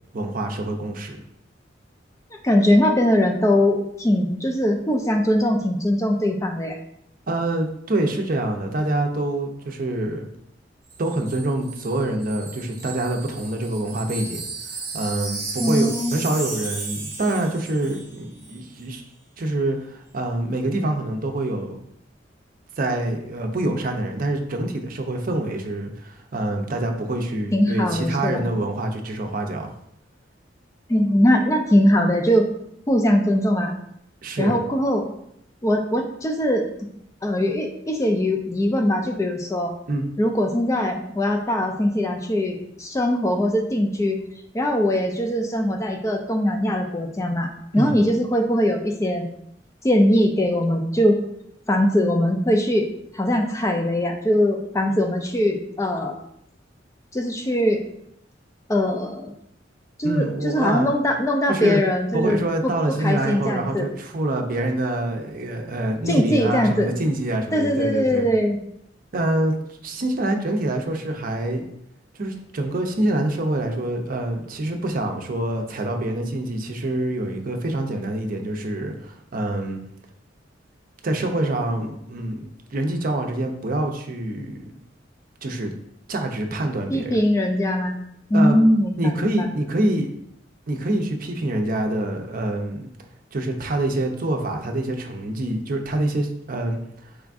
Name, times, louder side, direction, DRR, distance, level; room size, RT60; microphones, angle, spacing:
voice 1, 0.1-1.2 7.3-10.2 11.0-19.0 19.4-21.8 22.8-29.7 34.2-34.6 39.9-40.1 47.7-48.0 60.0-60.9 61.5-61.8 62.1-68.3 69.1-69.6 69.8-71.7 72.2-79.8 81.0-84.7 85.4-85.7 86.1-87.2 88.3-88.6 89.0-90.1 90.7-92.9 93.3-97.1, right 1 dB, 50° right, 3 dB, 0.6 m, -26 dB
voice 2, 2.4-6.8 15.6-16.3 27.5-28.5 30.9-32.5 32.9-33.7 34.4-35.0 35.6-36.6 37.2-39.7 40.2-44.2 44.5-49.3 49.8-51.2 51.7-52.9 53.1-56.2 57.1-57.8 58.7-59.3 60.0-62.7 63.0-63.9 66.1-66.9 67.5-68.6 86.9-87.9 88.3-89.5, left 1 dB, 15° left, 3 dB, 0.4 m, -21 dB
Wind chime, 10.9-18.1 18.4-18.6, right 3 dB, 15° right, 0.9 m, -35 dB
4.9 x 2.5 x 3.5 m, 0.74 s
head